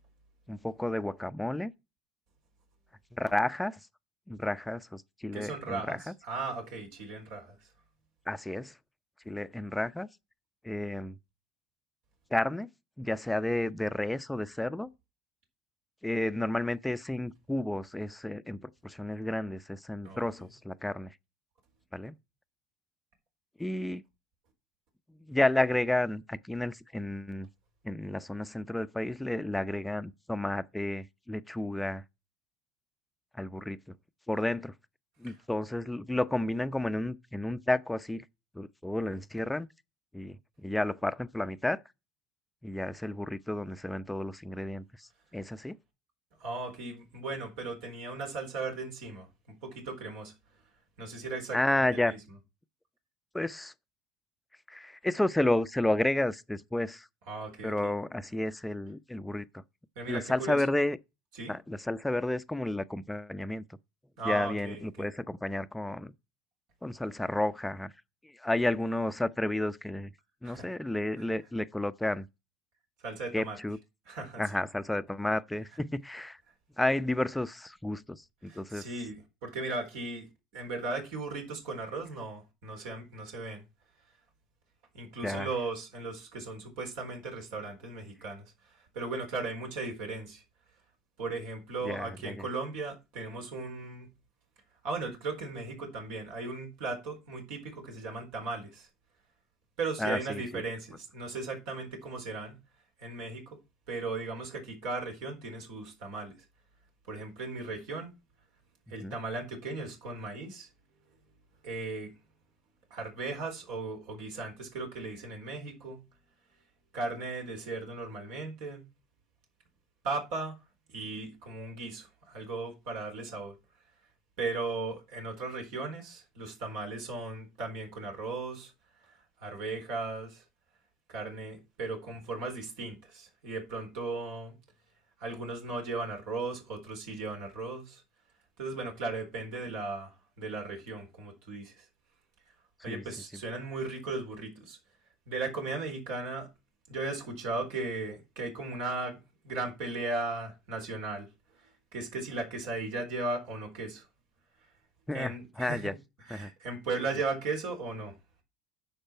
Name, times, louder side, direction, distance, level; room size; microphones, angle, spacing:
voice 1, 0.5-1.7 3.1-3.8 4.3-6.1 8.3-8.7 9.3-10.1 10.6-11.2 12.3-12.7 13.0-14.9 16.0-21.2 21.9-22.1 23.6-24.0 25.2-27.5 27.8-32.0 33.3-33.9 34.3-34.7 35.2-38.2 38.5-39.7 40.1-41.8 42.6-45.8 51.5-52.2 53.3-53.7 54.7-57.1 57.6-59.6 60.1-61.0 61.5-63.6 64.2-66.1 66.8-67.9 68.2-70.1 70.4-72.3 73.3-73.8 74.4-76.4 76.8-78.9 85.2-85.5 91.8-92.5 100.0-100.6 109.0-109.2 142.9-143.0 155.1-155.9 156.3-156.5, left 1 dB, 10° left, 0.7 m, -31 dB
voice 2, 5.3-7.6 20.0-20.3 35.2-35.4 46.4-50.3 51.0-51.6 51.9-52.2 57.3-57.9 60.0-60.6 61.4-61.5 64.2-64.8 70.4-70.7 73.0-73.6 74.1-74.6 78.5-83.6 84.9-88.5 88.9-90.4 91.2-94.1 94.8-98.9 99.8-102.6 103.0-103.6 103.9-106.4 107.1-108.1 108.9-110.7 111.6-112.1 112.9-116.0 116.9-118.8 120.0-120.5 120.9-123.6 124.4-128.7 129.0-129.1 129.4-130.4 131.1-134.6 135.2-138.0 138.6-141.9 142.8-144.8 145.3-146.5 146.9-151.3 151.9-154.1 155.1-155.9 156.3-158.1, right 3 dB, 70° right, 4.0 m, -37 dB
10.0 x 6.7 x 4.5 m
hypercardioid pair, 70°, 0 cm